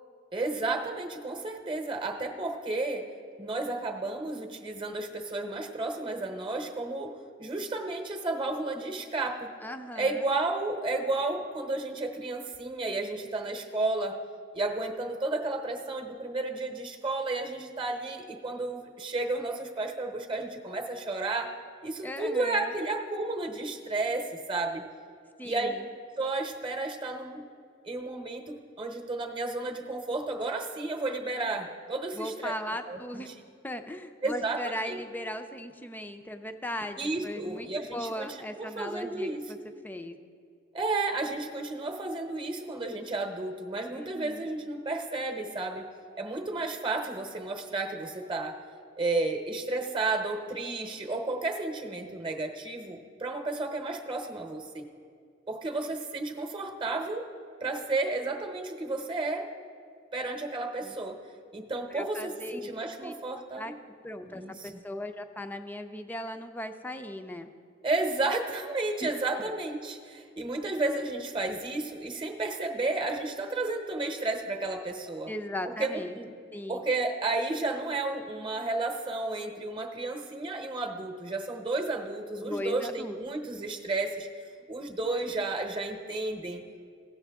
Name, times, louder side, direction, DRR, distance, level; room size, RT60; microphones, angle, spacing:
voice 1, 0.3-3.1 3.4-9.5 9.9-14.2 14.5-21.6 21.8-24.8 25.4-25.8 26.2-27.4 27.8-32.5 32.9-33.3 34.2-35.0 37.0-39.4 40.7-45.9 46.2-48.6 49.0-54.9 55.5-57.3 57.6-59.5 60.1-61.2 61.5-63.7 64.3-64.8 67.8-75.3 75.6-76.3 76.7-84.3 84.7-86.6, right 2 dB, 25° right, 4 dB, 0.9 m, -32 dB
voice 2, 9.6-10.2 22.0-22.7 25.4-25.8 32.1-33.3 33.6-39.6 39.8-40.2 43.9-44.5 60.8-60.9 61.9-63.1 63.6-63.7 64.0-67.5 69.0-69.1 75.3-76.2 76.5-76.8 82.4-83.2, left 1 dB, 10° left, 7 dB, 0.5 m, -38 dB
16.5 x 6.6 x 3.5 m, 2.3 s
head